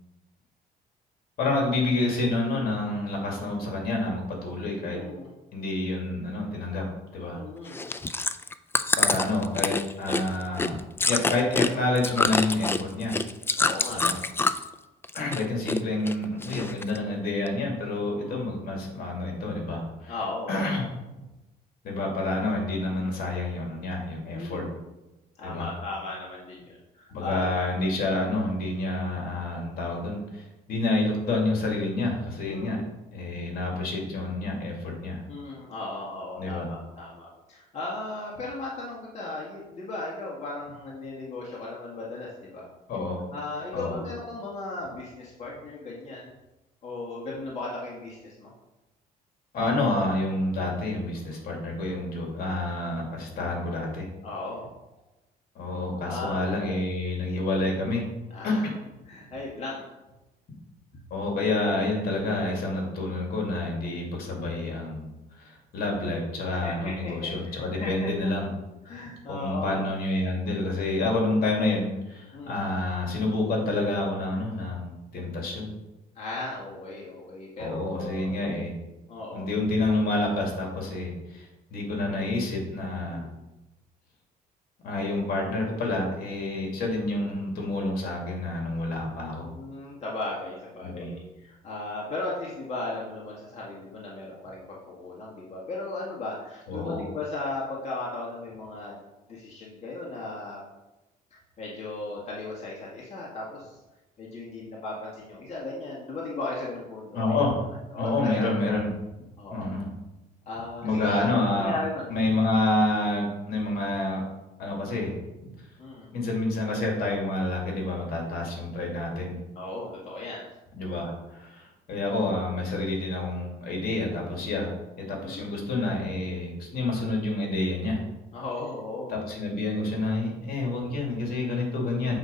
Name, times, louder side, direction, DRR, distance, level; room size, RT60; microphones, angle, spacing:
voice 1, 1.4-5.0 5.5-6.8 7.1-7.4 9.0-10.8 11.1-13.2 13.9-14.1 15.1-20.1 20.5-20.9 21.8-24.6 25.4-25.7 27.1-32.8 33.1-35.2 36.4-36.7 42.9-43.2 43.7-44.0 49.5-54.1 55.5-58.0 58.4-58.7 61.1-65.1 65.4-68.5 68.8-69.0 69.3-75.7 77.6-78.7 79.3-81.5 81.7-83.2 84.8-89.5 90.8-91.1 96.7-97.0 107.1-107.6 108.0-108.9 109.5-109.9 110.8-111.7 112.1-114.2 114.6-115.1 116.1-119.4 120.7-124.7 125.0-128.0 129.1-132.2, left 2 dB, 60° left, 0 dB, 2.5 m, -28 dB
voice 2, 4.9-5.3 7.4-7.8 13.6-14.2 18.2-18.6 20.1-20.9 24.3-24.7 25.4-27.9 32.5-32.8 35.3-42.7 43.3-46.3 46.8-48.5 54.2-54.7 55.9-56.4 58.3-58.6 59.0-59.9 66.5-68.1 68.9-69.8 72.3-72.6 76.2-78.3 79.1-79.5 83.0-83.4 89.1-99.0 99.3-100.6 101.6-103.8 104.2-107.4 107.9-108.4 109.4-109.7 110.5-112.1 115.8-116.1 119.6-120.4 124.4-124.7 125.2-125.6 128.3-129.1, left 2 dB, 40° left, -4 dB, 1.8 m, -36 dB
Chewing mastication, 7.7-14.7 15.0-15.8 16.1-17.0 17.5-17.6, left 3 dB, 15° left, 0.4 m, -26 dB
7.9 x 4.0 x 5.2 m, 1.0 s
cardioid pair, 110°, 17 cm